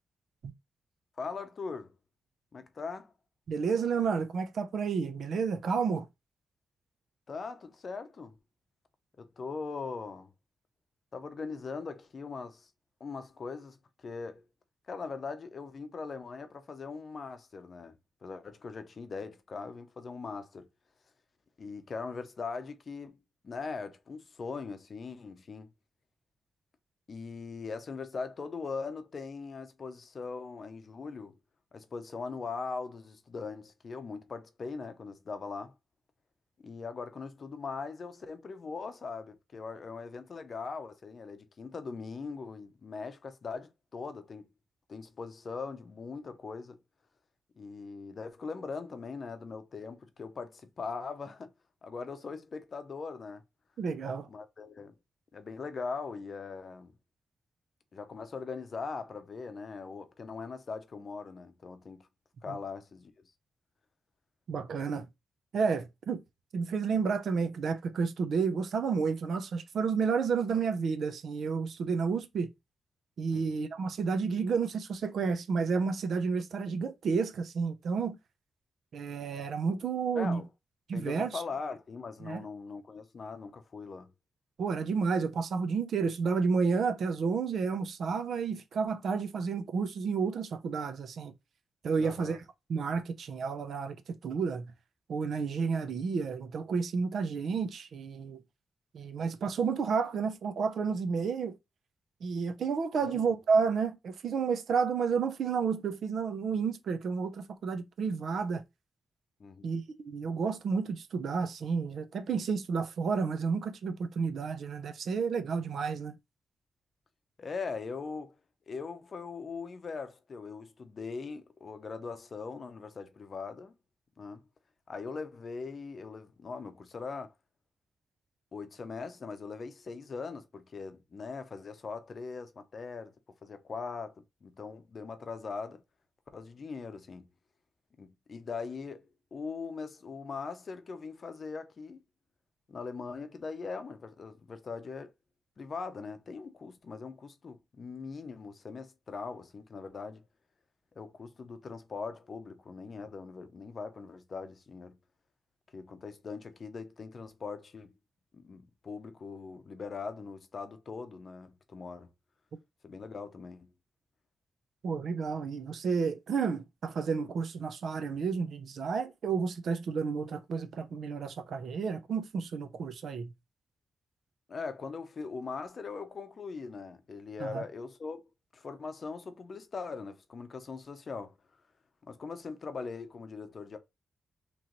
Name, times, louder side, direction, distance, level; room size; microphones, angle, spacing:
voice 1, 1.2-1.9 2.5-3.1 7.3-8.4 9.2-10.3 11.1-12.7 13.0-13.8 14.0-14.4 14.9-18.0 18.2-20.7 21.6-23.2 23.4-25.7 27.1-31.4 31.7-35.7 36.6-44.5 44.9-46.8 47.6-51.5 51.8-53.4 54.3-54.9 55.3-56.9 57.9-62.1 62.4-63.1 73.3-73.4 80.2-80.5 80.9-84.1 92.0-92.4 103.0-103.2 109.4-109.7 117.4-118.4 118.7-123.7 124.2-124.4 124.9-127.3 128.5-133.1 133.4-135.8 136.3-137.3 138.0-142.0 142.7-145.1 145.6-150.2 150.9-155.0 155.7-157.9 158.3-162.1 162.8-163.7 174.5-178.2 178.5-181.4 182.0-183.8, left 4 dB, 45° left, 0.6 m, -41 dB
voice 2, 3.5-6.1 53.8-54.3 62.5-62.6 64.5-65.1 65.5-66.2 66.5-72.5 73.2-78.2 78.9-80.4 80.9-81.4 82.2-82.5 84.6-91.3 91.8-92.4 92.7-94.0 94.2-94.7 95.1-98.4 98.9-101.5 102.2-108.6 109.6-116.1 164.8-173.3 177.4-177.6, right 5 dB, 70° right, 0.6 m, -31 dB
3.0 x 3.0 x 3.9 m
wide cardioid pair, 120°, 0 cm